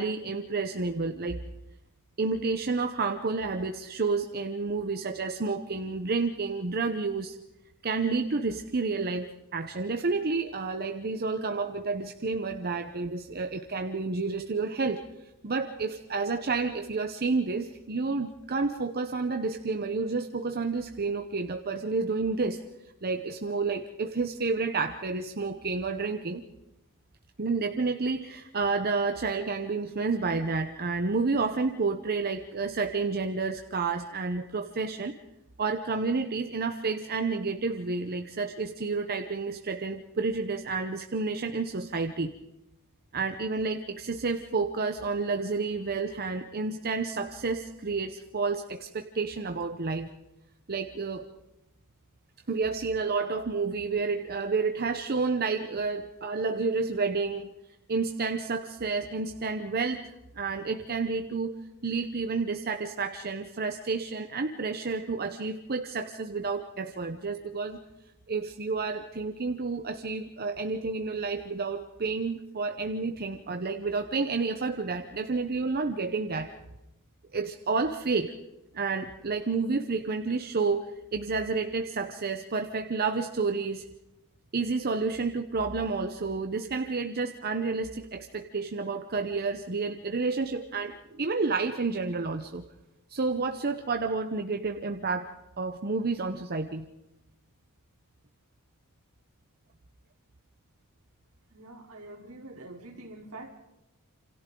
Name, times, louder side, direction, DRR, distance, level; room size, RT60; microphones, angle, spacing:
voice 1, 0.0-1.4 2.2-7.4 7.8-15.0 15.4-22.6 23.0-26.4 27.4-35.2 35.6-42.3 43.1-50.1 50.7-51.3 52.5-57.5 57.9-61.6 61.8-67.8 68.3-76.5 77.3-78.3 78.7-80.9 81.1-83.8 84.5-92.6 93.1-95.3 95.6-96.9, right 4 dB, 45° right, 6 dB, 0.9 m, -30 dB
voice 2, 101.5-103.5, right 2 dB, 75° right, 2 dB, 3.4 m, -45 dB
28.0 x 26.5 x 3.9 m, 0.92 s
head